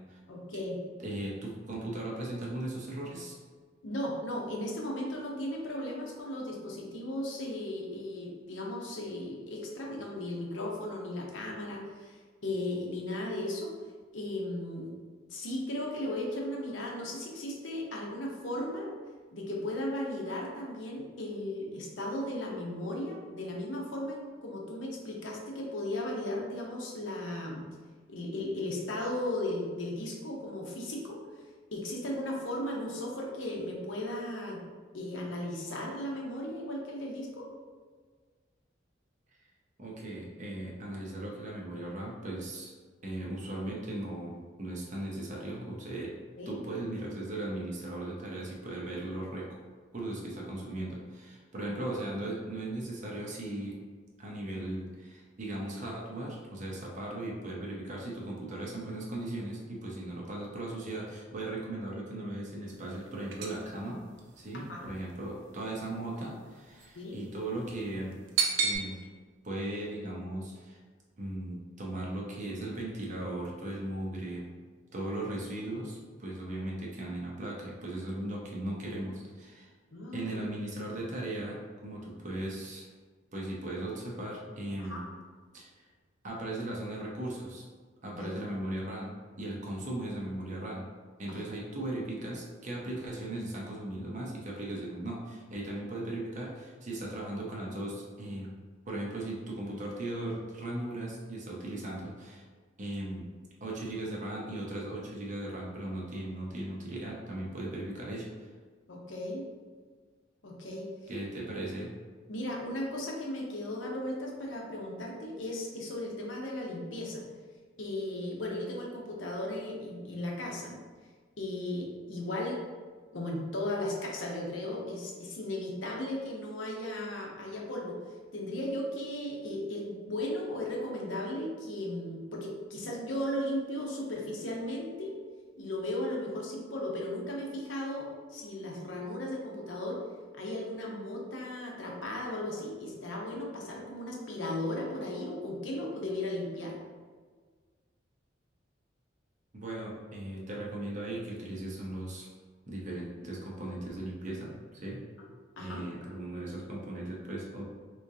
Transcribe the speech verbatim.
Ok. Eh, ¿tu computadora presenta alguno de esos errores? No, no, en este momento no tiene problemas con los dispositivos, eh, eh, digamos, eh, extra, digamos, ni el micrófono, ni la cámara, eh, ni nada de eso. Em, sí creo que le voy a echar una mirada. No sé si existe alguna forma de que pueda validar también el estado de la memoria, de la misma forma en como tú me explicaste que podía validar, digamos, la, el, el- el estado del del disco como físico. ¿Existe alguna forma, algún software que me pueda eh, analizar la memoria igual que el del disco? Ok, eh, analizar lo que la memoria RAM, pues eh, usualmente no, no es tan necesario. O sea, tú ¿Ok? puedes mirar desde el administrador de tareas y puedes ver los recursos que está consumiendo. Por ejemplo, o sea, no es, no es necesario así a nivel, digamos, hardware, o sea, destaparlo y puedes verificar si tu computadora está en buenas condiciones y pues si no lo pasas por la sociedad, voy a recomendarle que no lo dejes en espacios, por ejemplo, la cama, ¿sí? Por Ajá, ejemplo, toda esa mota y sí. todo lo que mm, puede, digamos, mm, tomar lo que es el ventilador, todo el mugre, todos los residuos, pues obviamente quedan en la placa y pues eso es lo que no queremos. En el Mm, administrador de tarea, como tú puedes, pues si puedes observar, em, ajá, aparece la zona de recursos, aparece la ya, memoria RAM y el consumo de esa memoria RAM. Entonces ahí ajá, tú verificas qué aplicaciones están consumiendo más y qué aplicaciones no. Y ahí también puedes verificar si está trabajando con las dos. Eh, por ejemplo, si tu computador tiene dos ranuras y está utilizando em, ocho gigas de RAM y otras ocho gigas de RAM, pero no tiene, no tiene utilidad, también puedes verificar eso. ok, ok. ¿Qué te parece? Mira, una cosa que me quedó dando vueltas para preguntarte es, es sobre el tema de la limpieza. Eh, bueno, yo tengo el computador en, en- en la casa. Eh, igual, como en todas las casas, yo creo, es, es inevitable que no haya, haya polvo. Tendría yo que, eh, es bueno o es recomendable que, mm, porque quizás yo lo limpio superficialmente y lo veo a lo mejor sin polvo, pero nunca me he fijado si en las ranuras del computador hay alguna mota atrapada o algo así. ¿Estará bueno pasar como una aspiradora por ahí o con qué lo debiera limpiar? Bueno, eh, te recomiendo ahí que utilices son los diferentes componentes de limpieza, ¿sí? Ajá, Eh, alguno de esos componentes, pues,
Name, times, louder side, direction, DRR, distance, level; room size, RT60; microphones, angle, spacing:
voice 1, 0.3-0.8 3.8-12.2 12.4-13.7 14.1-14.9 15.3-18.9 19.3-27.7 28.1-31.2 31.7-34.6 34.9-37.5 46.4-46.6 51.7-51.8 64.7-64.9 67.0-67.2 79.9-80.4 84.8-85.0 88.1-88.3 91.3-91.4 108.9-109.5 110.4-110.8 112.3-117.2 117.8-120.8 121.4-122.6 123.1-128.0 128.3-135.2 135.6-140.0 140.4-146.8 155.2-155.3 155.6-155.9, left 1 dB, 85° left, -1 dB, 0.7 m, -36 dB
voice 2, 1.0-3.3 39.8-42.7 43.0-46.1 46.5-49.5 49.9-53.8 54.2-64.1 64.4-68.2 68.6-69.0 69.4-70.8 71.2-74.5 74.9-79.7 80.1-82.9 83.3-85.0 85.5-85.7 86.2-87.6 88.0-90.9 91.2-98.6 98.9-102.4 102.8-103.3 103.6-108.5 111.1-111.9 149.5-152.3 152.7-155.0 155.6-157.6, right 1 dB, 40° right, -2 dB, 0.7 m, -38 dB
sound 1, 62.7-68.8, right 5 dB, 80° right, 0.5 m, -35 dB
3.7 x 3.1 x 2.7 m, 1.5 s
head